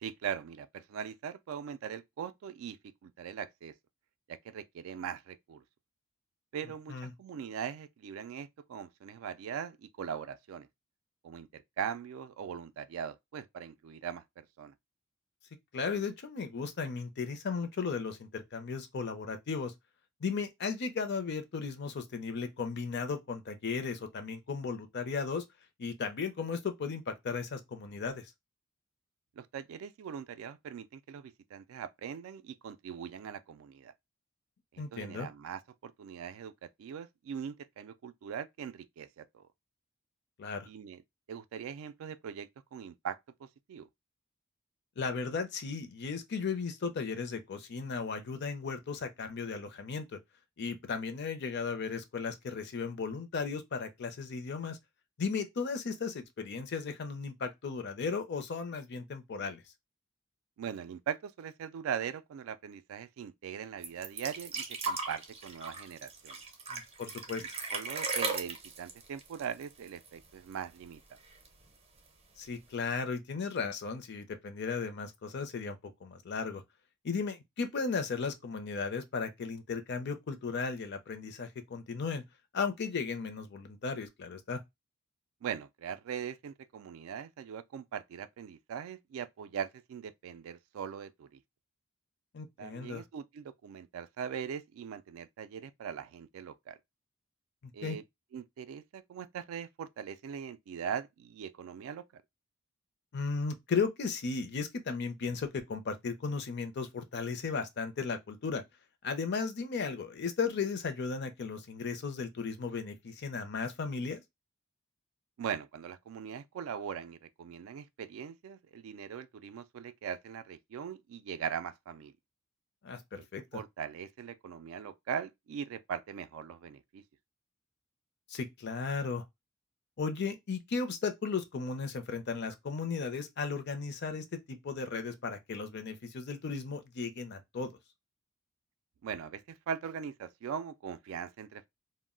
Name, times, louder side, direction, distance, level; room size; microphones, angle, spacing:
voice 1, 0.0-3.8 4.3-5.6 6.5-10.7 11.2-14.7 29.4-33.9 34.7-39.5 40.7-41.0 41.3-43.9 60.6-66.4 67.4-71.2 85.4-91.4 92.6-96.8 97.7-98.0 98.3-102.2 115.4-122.1 123.2-123.3 123.5-127.0 139.0-141.7, right 8 dB, 75° right, 0.3 m, -41 dB
voice 2, 15.7-19.7 20.2-25.4 25.8-28.3 34.8-35.3 40.4-40.7 45.0-50.1 50.6-54.8 55.2-59.6 66.7-67.4 72.4-76.6 77.0-82.2 82.5-84.6 92.3-93.0 97.6-98.0 103.1-108.6 109.0-114.2 122.8-123.4 128.3-129.2 130.0-137.7, left 5 dB, 55° left, 0.5 m, -35 dB
sound 1, 63.8-70.2 70.5-70.6 70.9-71.6 72.5-72.6, right 4 dB, 30° right, 0.6 m, -37 dB
2.3 x 2.1 x 3.5 m
head